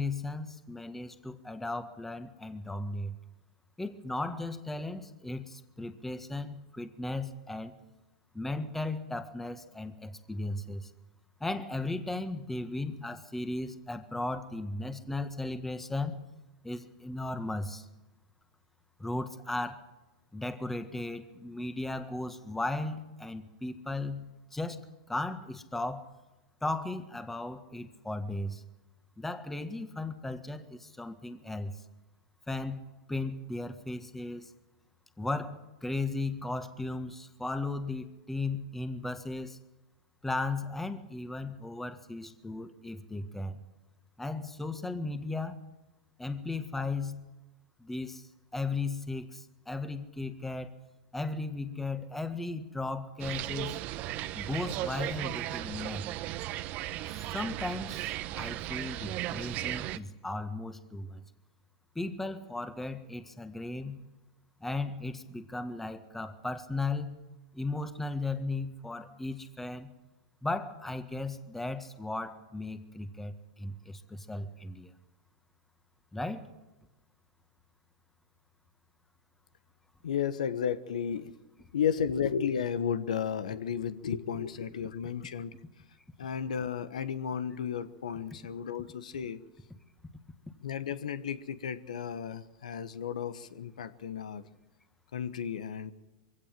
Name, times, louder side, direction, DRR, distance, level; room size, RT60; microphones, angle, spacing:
voice 1, 0.0-3.1 3.8-7.7 8.3-10.9 11.4-16.2 16.6-17.9 19.0-19.9 20.3-26.1 26.6-28.6 29.2-31.8 32.5-34.5 35.2-39.6 40.2-43.6 44.2-45.6 46.2-47.2 47.8-50.7 51.1-53.8 54.3-56.0 57.0-61.2 61.9-64.0 64.6-67.2 67.5-69.9 70.4-74.9 76.1-76.5, left 2 dB, 5° left, 10 dB, 1.6 m, -36 dB
sound 1, 53.2-60.0, right 14 dB, 40° right, 1.0 m, -36 dB
voice 2, 80.0-81.3 81.7-85.5 86.2-89.4 90.6-94.4 95.1-95.9, left 8 dB, 85° left, 13 dB, 1.2 m, -33 dB
23.0 x 17.0 x 7.6 m, 1.1 s
hypercardioid pair, 120°, 4 cm